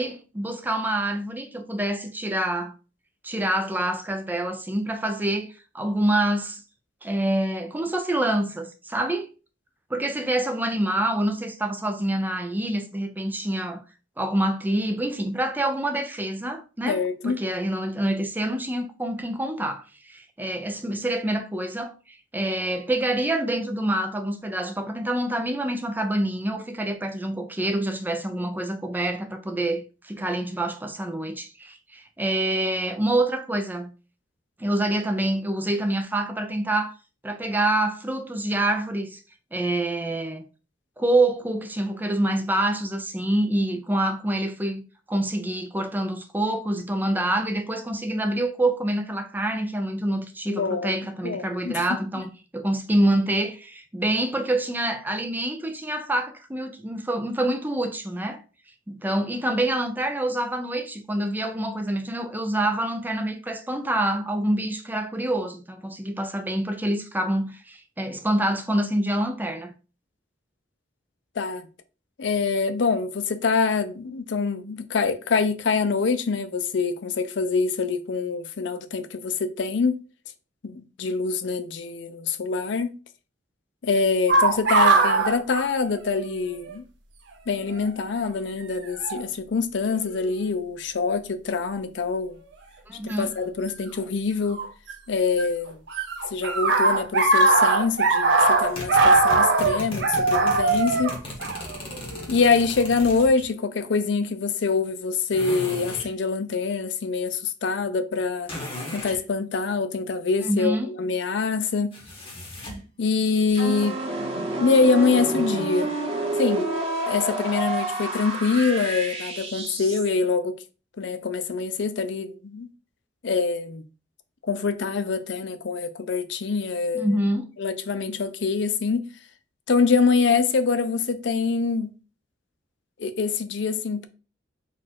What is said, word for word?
buscar uma árvore que eu pudesse tirar tirar as lascas dela, assim, para fazer algumas, é, como se fossem lanças, sabe? Porque se viesse algum animal, eu não sei se estava sozinha na ilha, se de repente tinha alguma tribo, enfim, para ter alguma defesa, né? Certo. Porque aí no anoitecer eu não tinha com quem contar. É, essa seria a primeira coisa. É, pegaria dentro do mato alguns pedaços de pau para tentar montar minimamente uma cabaninha, ou ficaria perto de um coqueiro que já tivesse alguma coisa coberta para poder ficar ali debaixo para passar a noite. É, uma outra coisa, eu usaria também, eu usei também a faca para tentar, para pegar frutos de árvores, é, coco, que tinha coqueiros mais baixos assim, e com, a, com ele fui conseguir cortando os cocos e tomando a água, e depois conseguindo abrir o coco, comendo aquela carne que é muito nutritiva, proteica, também tem carboidrato, então eu consegui me manter bem, porque eu tinha alimento e tinha a faca que me foi, me foi muito útil, né? Então, e também a lanterna eu usava à noite, quando eu via alguma coisa mexendo, eu, eu usava a lanterna meio que para espantar algum bicho que era curioso, então eu consegui passar bem, porque eles ficavam é, espantados quando acendia a lanterna. Tá. É, bom, você tá. Então, cai, cai, cai à noite, né? Você consegue fazer isso ali com o final do tempo que você tem de luz, né? De luz solar. É, então, você tá bem hidratada, tá ali bem alimentada, né? Dadas as circunstâncias ali, o choque, o trauma e tal, de ter Uhum. passado por um acidente horrível. É, você já voltou, né, pro seu senso de que você tá numa situação extrema de sobrevivência. E aí chega a noite, qualquer coisinha que você ouve, você acende a lanterna, assim, meio assustada pra tentar espantar ou tentar ver se é Uhum. uma ameaça. E, e aí amanhece o dia. Sim, essa primeira noite foi tranquila, é, nada aconteceu, e aí logo que, né, começa a amanhecer, você tá ali é, confortável até, né, com a cobertinha, Uhum. relativamente ok, assim. Então o dia amanhece e agora você tem e- esse dia, assim,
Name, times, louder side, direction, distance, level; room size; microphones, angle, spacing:
voice 1, 0.0-2.7 3.2-6.6 7.0-9.3 9.9-13.8 14.2-33.9 34.6-36.9 37.2-39.2 39.5-40.4 41.0-44.8 45.1-58.4 58.9-69.7 92.9-93.3 110.4-110.9 126.9-127.5, right 1 dB, 10° right, 0.5 m, -26 dB
voice 2, 16.9-17.4 50.5-50.9 51.2-51.8 71.4-71.7 72.2-80.0 80.6-82.9 83.8-86.8 87.5-92.4 93.2-94.6 95.1-95.8 96.3-101.2 102.3-108.5 108.9-111.9 113.0-115.9 116.4-116.7 117.1-120.6 121.0-122.7 123.2-123.8 124.4-127.2 127.6-129.1 129.7-131.9 133.0-134.1, left 4 dB, 70° left, 0.5 m, -25 dB
sound 1, 84.3-86.4 86.7-86.8 87.7-88.0 89.0-89.2 90.0-90.5 93.1-93.2 94.5-95.4 95.7-102.3, right 3 dB, 65° right, 0.7 m, -20 dB
sound 2, 98.4-103.5 105.3-106.1 108.5-109.2 111.9-112.9, left 1 dB, 30° left, 1.4 m, -36 dB
sound 3, 113.5-120.2, right 2 dB, 30° right, 1.0 m, -29 dB
4.2 x 2.4 x 4.3 m
head